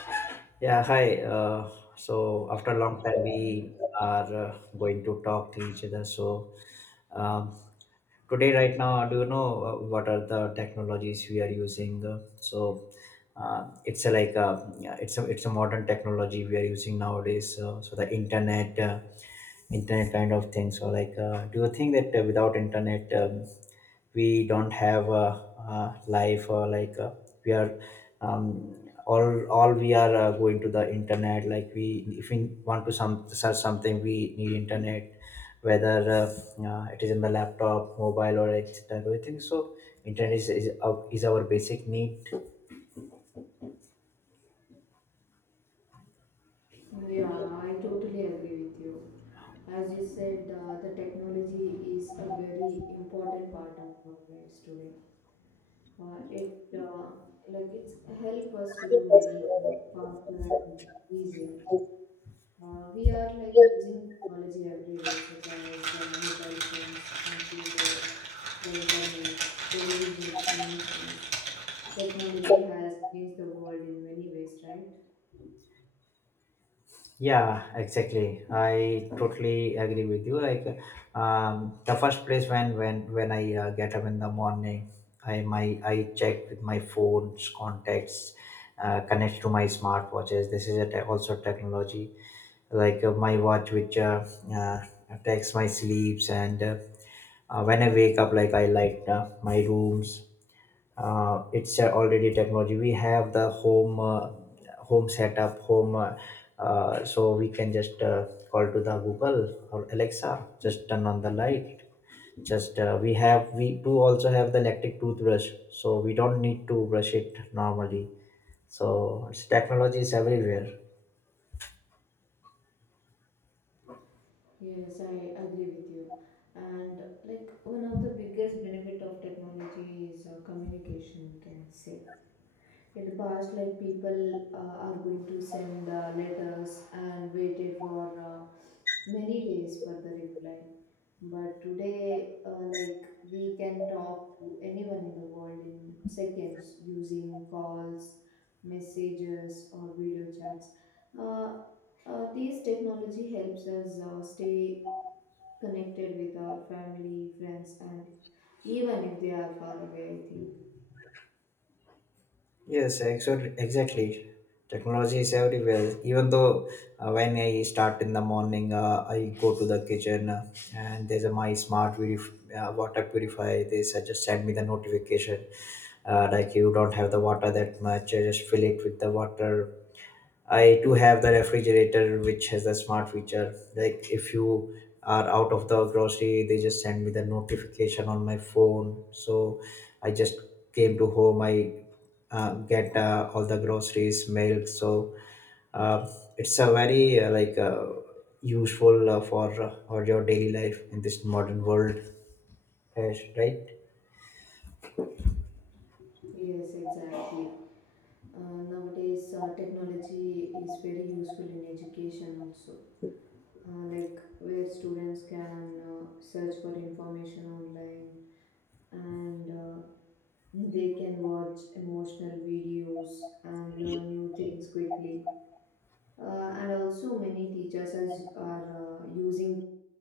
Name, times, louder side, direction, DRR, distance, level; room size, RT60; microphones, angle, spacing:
voice 1, 0.0-7.5 8.3-23.5 24.1-27.1 27.4-39.7 40.1-43.1 43.4-43.8 47.4-47.5 49.4-49.5 53.3-53.4 56.2-56.3 58.8-59.7 60.5-60.6 61.7-61.8 63.0-63.2 63.5-63.7 71.8-72.0 72.4-72.6 77.2-84.8 85.2-96.8 97.1-100.2 101.0-111.6 112.1-118.1 118.7-120.7 121.6-121.7 123.9-124.0 127.9-128.1 130.9-131.0 138.9-139.1 142.7-142.9 143.8-143.9 150.4-150.5 154.9-155.0 161.1-161.2 162.7-164.2 164.7-179.7 179.9-180.1 180.5-184.6 185.0-190.4 190.7-191.7 192.3-196.1 196.4-198.0 198.4-202.0 203.0-203.6 204.2-204.4 205.0-205.4 206.9-207.0 213.0-213.1 223.8-224.0, left 4 dB, 10° left, 14 dB, 0.4 m, -27 dB
voice 2, 2.5-2.9 3.3-3.5 46.8-54.9 56.0-60.7 61.1-61.6 62.6-63.5 63.8-64.0 64.3-68.2 68.6-69.3 69.7-71.3 71.9-74.8 75.3-75.5 123.9-124.0 124.6-127.4 127.6-132.0 132.6-138.8 139.1-140.6 141.2-142.9 143.2-148.1 148.6-150.6 151.1-151.5 152.0-154.7 155.4-158.1 158.4-160.8 206.0-207.7 208.3-212.8 213.6-214.1 214.4-218.1 218.9-219.8 220.5-225.2 226.2-229.6, left 5 dB, 75° left, -4 dB, 1.4 m, -37 dB
sound 1, 65.0-72.5, right 3 dB, 35° right, 1.7 m, -34 dB
8.0 x 6.2 x 3.2 m, 0.85 s
hypercardioid pair, 70°, 20 cm